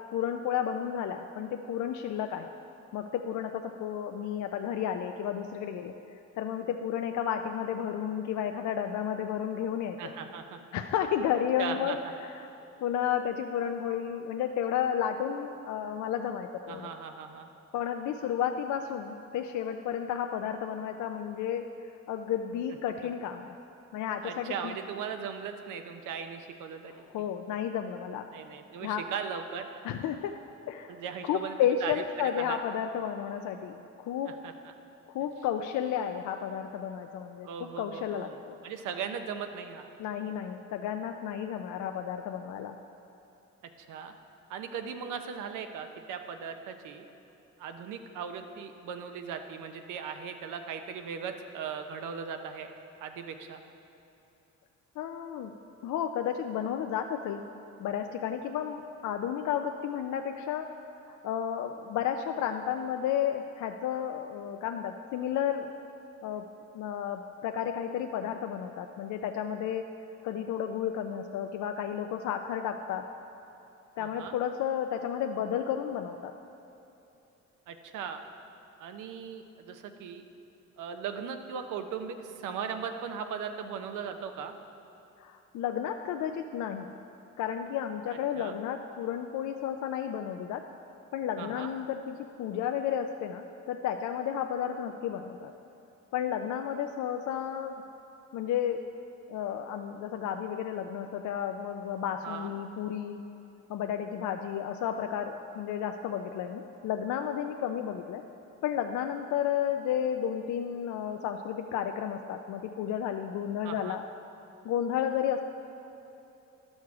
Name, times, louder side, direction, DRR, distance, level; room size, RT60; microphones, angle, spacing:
voice 1, 0.1-2.5 2.9-5.9 6.4-10.1 10.7-12.0 12.2-12.5 12.8-16.9 17.7-21.7 22.1-23.5 23.9-24.8 27.1-28.3 28.8-29.1 29.8-30.4 30.7-30.9 31.2-34.3 35.1-38.6 40.0-42.8 55.0-55.5 55.8-57.4 57.8-60.7 61.0-65.7 66.2-66.4 66.7-69.8 70.2-73.1 74.0-76.3 85.2-86.9 87.4-90.6 91.1-95.5 96.1-97.8 98.3-98.8 99.3-103.2 103.7-108.2 108.6-114.0 114.6-115.4, left 9 dB, 75° left, 5 dB, 0.5 m, -32 dB
voice 2, 10.0-10.6 11.6-12.0 16.7-17.5 24.2-27.0 28.3-29.7 30.9-32.6 34.3-34.5 37.4-38.4 38.6-39.9 43.8-44.1 44.5-47.1 47.6-52.7 53.0-53.6 74.0-74.3 77.7-78.2 78.8-80.2 80.8-84.5 88.4-88.6 91.4-91.7 102.2-102.5 113.6-114.0, right 7 dB, 90° right, 6 dB, 0.8 m, -38 dB
11.0 x 6.5 x 4.7 m, 2.8 s
cardioid pair, 90°, 30 cm